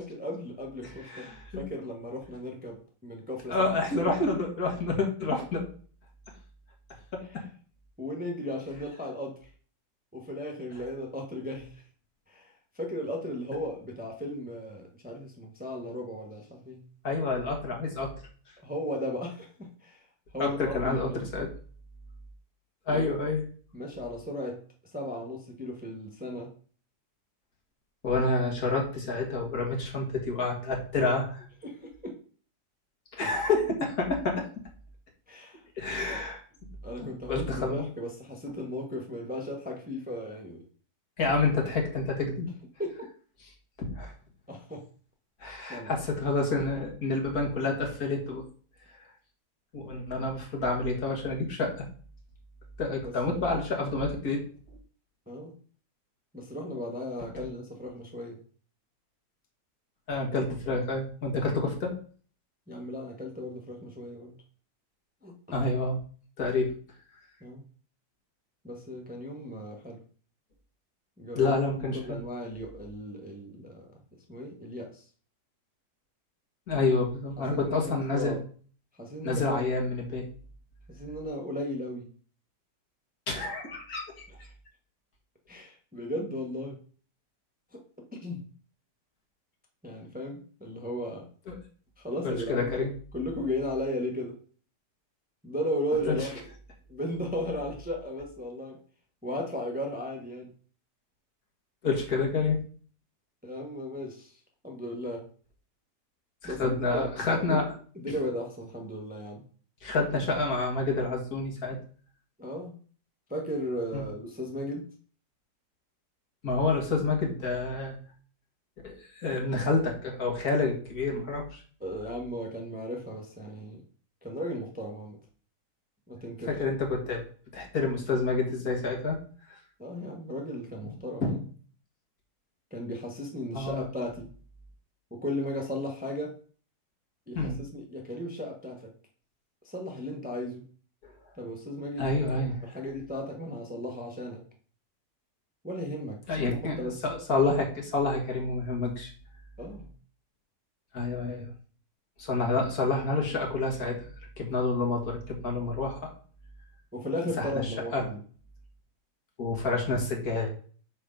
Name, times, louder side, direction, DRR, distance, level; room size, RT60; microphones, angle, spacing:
voice 1, 0.0-1.3 1.6-4.1 7.3-7.4 8.0-9.4 10.1-11.8 12.3-16.9 18.6-20.1 20.3-21.3 22.9-23.2 23.7-24.6 24.9-26.5 31.6-32.2 35.3-35.6 36.1-36.2 36.8-40.6 42.8-42.9 44.5-44.8 45.7-45.9 53.0-53.4 55.3-55.6 56.3-58.4 62.7-64.3 65.2-65.4 67.4-67.6 68.6-70.0 71.2-71.5 71.8-73.9 74.3-75.1 77.4-78.4 79.0-79.6 80.9-82.1 85.5-86.8 87.7-87.8 88.2-88.4 89.8-91.3 92.0-94.3 95.4-96.3 96.9-98.8 99.2-100.5 103.4-104.3 104.6-105.2 106.4-107.7 107.9-109.4 112.4-112.8 113.3-114.9 121.8-123.8 124.2-125.2 126.1-126.6 129.8-131.4 132.7-134.3 135.1-136.3 137.3-138.9 139.6-140.6 141.4-144.4 145.6-147.0 149.6-149.9 156.9-158.2, left 1 dB, 5° right, 1 dB, 1.0 m, -36 dB
voice 2, 0.8-1.6 3.5-5.7 7.1-7.2 17.0-18.1 20.4-21.5 22.9-23.4 28.0-31.5 33.1-34.4 35.8-36.4 37.0-37.8 41.2-42.5 43.8-44.1 45.4-48.4 49.7-51.9 52.8-54.4 60.1-61.9 65.5-66.0 66.4-66.7 71.4-72.2 76.7-78.4 79.2-80.3 83.3-84.3 91.5-91.6 92.2-92.9 96.1-96.3 101.8-102.6 106.4-107.6 109.8-111.8 113.9-114.0 116.4-117.9 118.8-121.6 126.5-127.2 127.5-129.2 129.5-129.6 130.8-130.9 131.2-131.4 133.5-133.9 137.3-137.6 142.0-142.7 146.3-149.1 150.9-151.5 152.2-156.1 157.4-158.1 159.4-160.5, left 3 dB, 60° left, 1 dB, 2.1 m, -28 dB
6.5 x 4.8 x 5.1 m, 0.43 s
omnidirectional pair, 1.8 m